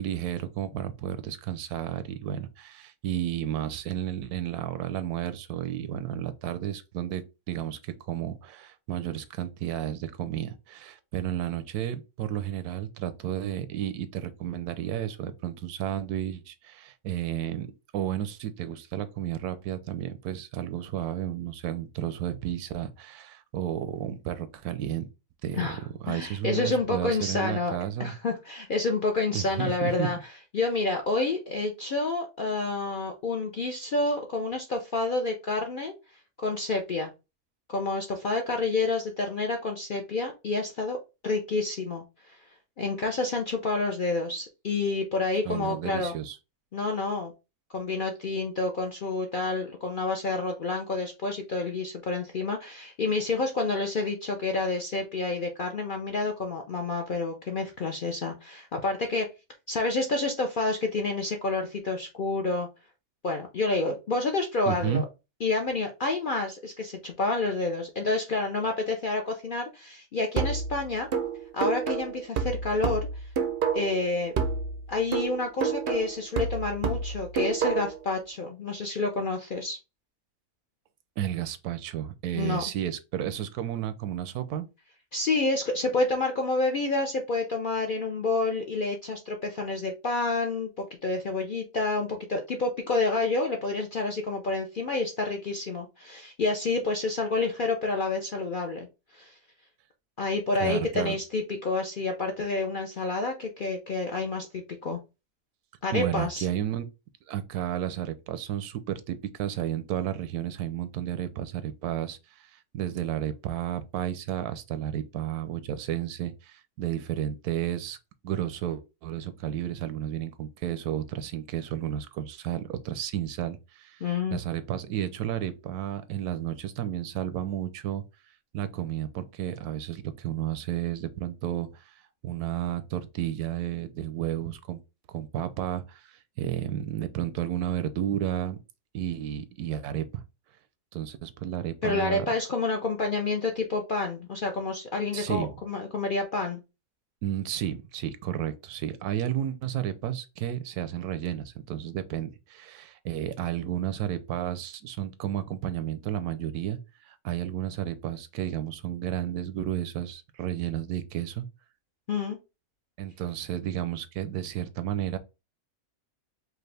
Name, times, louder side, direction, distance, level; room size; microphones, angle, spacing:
voice 1, 0.0-17.7 17.9-25.1 25.4-25.7 26.0-28.1 29.3-30.1 45.5-46.4 64.7-65.0 81.2-84.7 100.6-101.2 105.9-106.9 107.3-118.0 118.2-124.0 124.3-128.0 128.5-131.9 132.2-134.8 135.1-138.6 138.9-140.2 140.9-142.3 145.1-145.5 147.2-156.8 157.0-161.5 163.0-165.2, right 11 dB, 90° right, 1.1 m, -32 dB
voice 2, 25.5-35.9 36.4-37.1 37.7-41.0 41.2-46.1 46.7-47.3 47.7-59.3 59.7-62.7 63.2-65.0 65.4-71.1 71.5-73.3 73.7-74.3 74.9-79.8 82.3-82.6 85.1-99.4 100.2-105.0 105.8-106.5 124.0-124.4 141.8-146.6 162.1-162.4, left 3 dB, 60° left, 0.5 m, -29 dB
sound 1, 70.4-74.0 74.4-78.0, right 5 dB, 60° right, 0.5 m, -29 dB
4.8 x 2.4 x 3.2 m
omnidirectional pair, 1.6 m